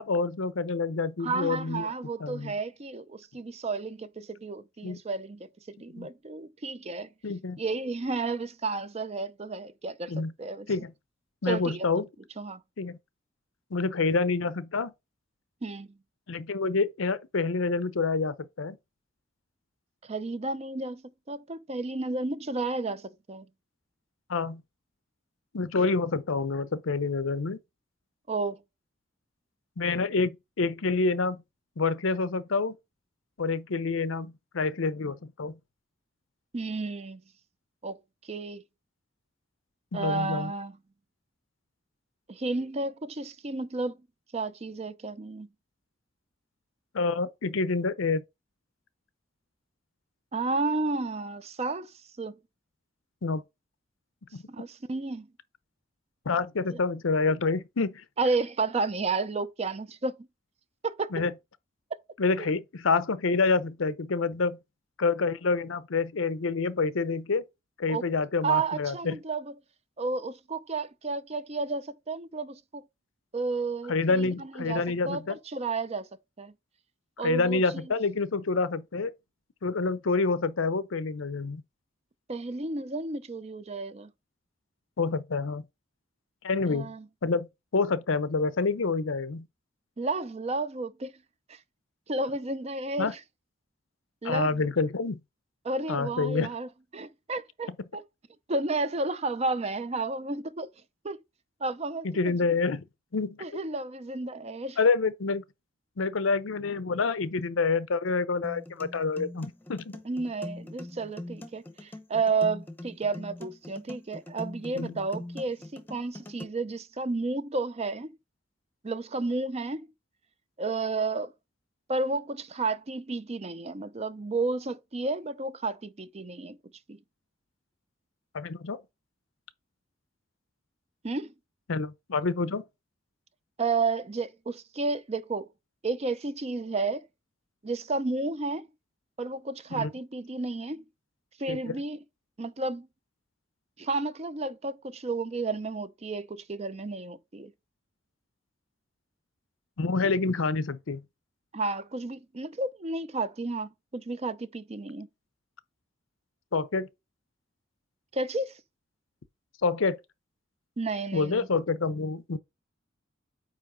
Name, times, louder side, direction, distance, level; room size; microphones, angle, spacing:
voice 1, 0.0-1.9 2.2-2.5 4.8-5.0 5.9-6.1 7.2-7.6 10.1-10.3 10.7-10.9 11.4-12.1 12.8-13.0 13.7-14.9 16.3-18.8 24.3-24.6 25.5-27.6 29.8-31.4 31.8-32.8 33.4-35.6 39.9-40.5 46.9-48.2 53.2-53.4 54.3-54.4 56.3-58.0 61.1-61.3 62.2-64.6 65.0-67.4 67.8-69.2 73.9-75.4 77.2-79.1 79.6-81.6 85.0-85.6 86.4-86.9 87.2-89.5 93.0-93.1 94.2-95.2 95.9-96.5 102.0-102.8 103.1-103.4 104.8-105.4 106.0-110.0 114.7-115.0 128.3-128.8 131.7-132.6 139.7-139.9 141.5-141.8 149.8-151.0 156.5-156.9 159.6-160.0 161.1-162.4, left 4 dB, 90° left, 0.7 m, -27 dB
voice 2, 1.2-7.1 7.6-10.1 10.4-10.7 11.4-11.9 12.4-12.6 15.6-15.9 20.0-23.5 28.3-28.6 36.5-37.2 37.8-38.0 38.3-38.6 39.9-40.7 42.3-44.0 44.3-45.5 50.3-51.9 52.2-52.4 54.5-55.3 56.7-56.8 58.2-60.2 60.8-61.1 62.4-62.5 67.9-68.0 68.4-69.5 70.0-72.8 73.3-75.2 75.5-76.1 76.4-76.5 77.2-77.8 82.3-84.1 86.7-87.1 90.0-91.1 91.5-91.6 92.1-93.2 94.2-94.7 95.6-98.0 98.5-100.7 101.0-101.2 101.6-102.3 103.4-104.8 110.0-118.1 118.8-119.9 120.6-121.3 121.9-126.6 126.9-127.0 131.0-131.3 133.6-135.5 135.8-137.0 137.6-138.7 139.2-140.8 141.4-142.0 142.4-142.9 143.8-147.5 151.5-155.1 158.1-158.5 160.8-161.5, right 3 dB, 30° right, 0.5 m, -32 dB
sound 1, 108.4-116.4, left 1 dB, 10° left, 0.8 m, -42 dB
8.9 x 3.0 x 5.0 m
head